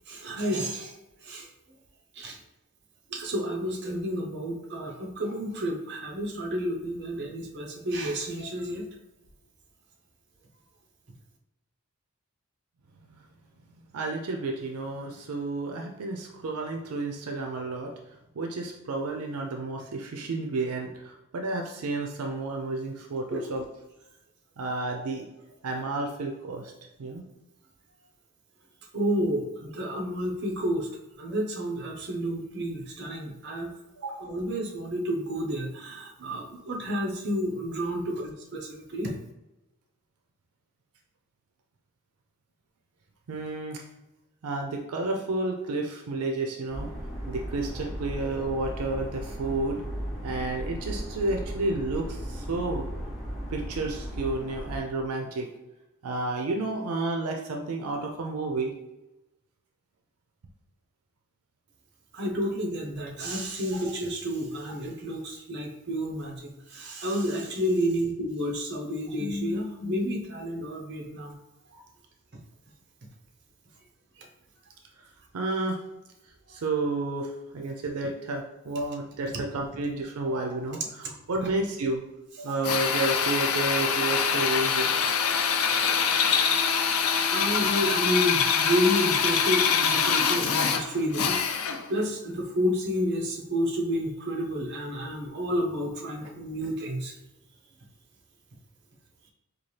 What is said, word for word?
Hi. So I was thinking about our upcoming trip. Have you started looking at any specific destinations yet? A little bit, you know. So I have been scrolling through Instagram a lot, which is probably not the most efficient way, and but I have seen some more amazing photos of uh, the Amalfi Coast. You know, Oh, the Amalfi Coast. That sounds absolutely stunning. I've always wanted to go there. Uh, what has you drawn to it specifically? hmm, uh, the colorful cliff villages, you know, the crystal clear water, the food, and it just actually looks so picturesque, you know, and romantic. Uh, you know, uh, like something out of a movie. I totally get that. I've seen pictures too, and it looks like pure magic. I was actually leaning towards Southeast Asia, maybe Thailand or Vietnam. Uh, so I can say that uh, wow, that's a completely different vibe, you know. What makes you uh, gravitate towards the I was really interested in the culture and history there. Plus, the food scene is supposed to be incredible, and I'm all about trying new things.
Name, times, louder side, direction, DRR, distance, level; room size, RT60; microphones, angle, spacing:
voice 1, 0.1-0.9 1.2-1.5 2.2-2.4 3.1-8.9 23.3-23.4 28.9-30.9 31.2-33.7 34.2-39.1 62.1-71.3 71.7-71.8 81.4-81.5 87.3-91.6 91.9-97.1, equal, 50° right, 0 dB, 0.7 m, -30 dB
voice 2, 13.9-17.9 18.4-23.6 24.6-25.2 25.6-26.7 27.0-27.2 34.0-34.3 36.2-36.4 43.3-43.8 44.4-46.9 47.3-49.8 50.2-52.9 53.5-55.5 56.0-58.7 63.7-63.8 75.3-75.8 76.5-82.0 82.4-84.9, right 2 dB, 85° right, 2 dB, 0.5 m, -31 dB
sound 1, 46.7-54.8, equal, ahead, 1.2 m, -36 dB
Drill, 82.6-91.9, left 6 dB, 75° left, 0.4 m, -24 dB
4.2 x 2.4 x 3.2 m, 0.98 s
head